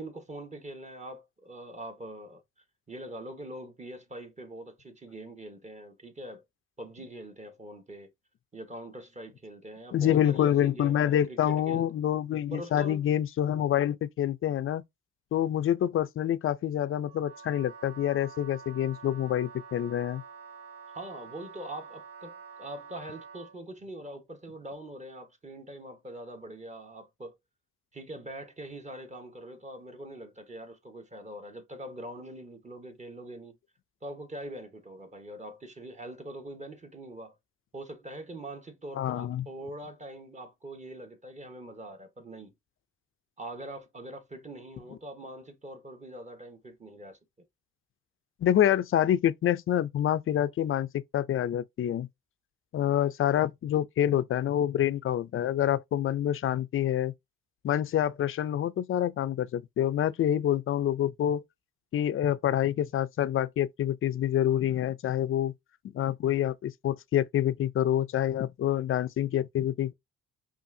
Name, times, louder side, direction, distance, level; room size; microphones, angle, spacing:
voice 1, 0.0-2.4 2.9-6.4 6.8-8.1 8.5-11.9 12.5-13.0 20.9-27.4 27.9-33.6 34.0-37.4 37.7-42.5 43.4-47.2, right 1 dB, 25° right, 1.2 m, -43 dB
voice 2, 9.9-14.8 15.3-20.2 39.0-39.5 48.4-52.1 52.7-57.1 57.6-61.4 61.9-65.5 65.9-69.9, left 11 dB, 45° left, 0.4 m, -27 dB
Wind instrument woodwind instrument, 17.1-23.6, right 5 dB, 50° right, 1.0 m, -48 dB
5.4 x 2.5 x 2.6 m
cardioid pair, 90°, 30 cm